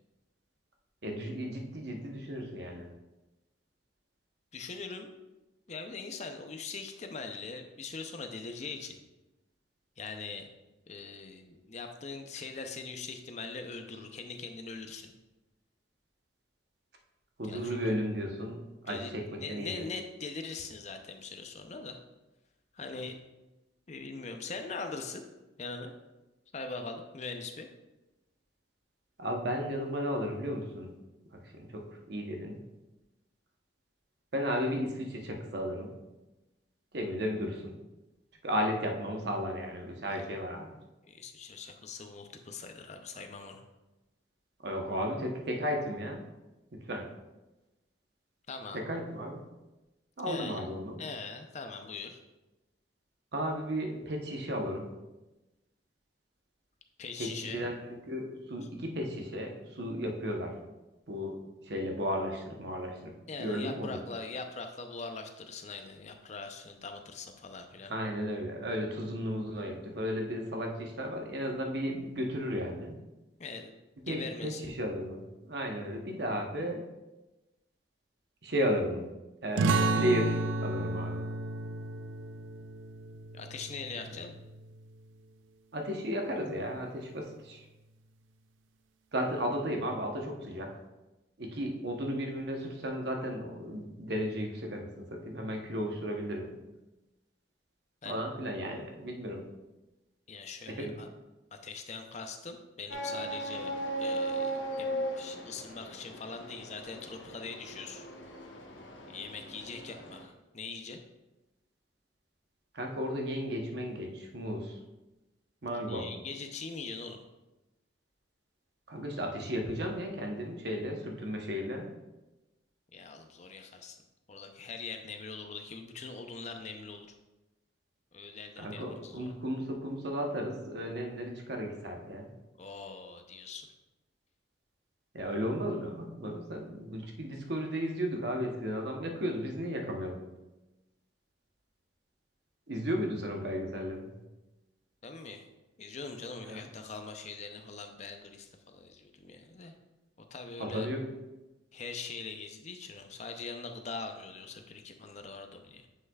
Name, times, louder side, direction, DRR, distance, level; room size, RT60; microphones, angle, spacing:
voice 1, 1.0-2.9 17.4-19.8 29.2-31.0 31.3-32.6 34.3-35.9 36.9-37.7 38.4-40.7 44.6-46.2 46.7-47.1 48.7-49.4 50.2-51.0 53.3-54.9 57.2-57.8 58.1-60.5 61.1-61.4 61.6-63.1 63.4-64.0 67.9-73.0 74.1-76.8 78.4-79.0 79.4-81.3 84.0-84.1 85.7-87.6 89.1-90.7 91.4-96.5 98.0-99.4 100.7-100.9 112.7-114.7 115.6-116.1 118.9-121.9 128.6-132.3 135.1-140.2 142.7-144.2 146.5-146.7 150.6-151.0, equal, 60° right, 2 dB, 0.9 m, -34 dB
voice 2, 4.5-5.1 5.7-9.0 10.0-10.5 10.9-15.1 17.4-17.9 18.9-19.1 19.4-22.0 22.7-23.2 23.9-25.2 25.6-25.9 26.5-27.7 40.1-40.2 41.0-43.6 48.5-48.9 50.3-50.7 51.0-52.2 57.0-57.6 63.3-68.0 73.4-73.7 74.1-74.7 83.3-84.4 98.0-98.2 100.3-101.1 101.5-103.7 104.0-108.1 109.1-111.0 115.9-117.2 122.9-124.0 124.3-127.1 128.1-129.4 132.6-133.7 145.0-145.5 145.8-149.7 150.3-150.9 151.7-155.8, left 4 dB, 40° left, 6 dB, 0.6 m, -42 dB
sound 1, 79.6-84.8, right 3 dB, 90° right, 0.4 m, -32 dB
sound 2, 102.9-110.2, right 1 dB, 85° left, 1.0 m, -37 dB
9.7 x 5.5 x 2.3 m, 1.0 s
head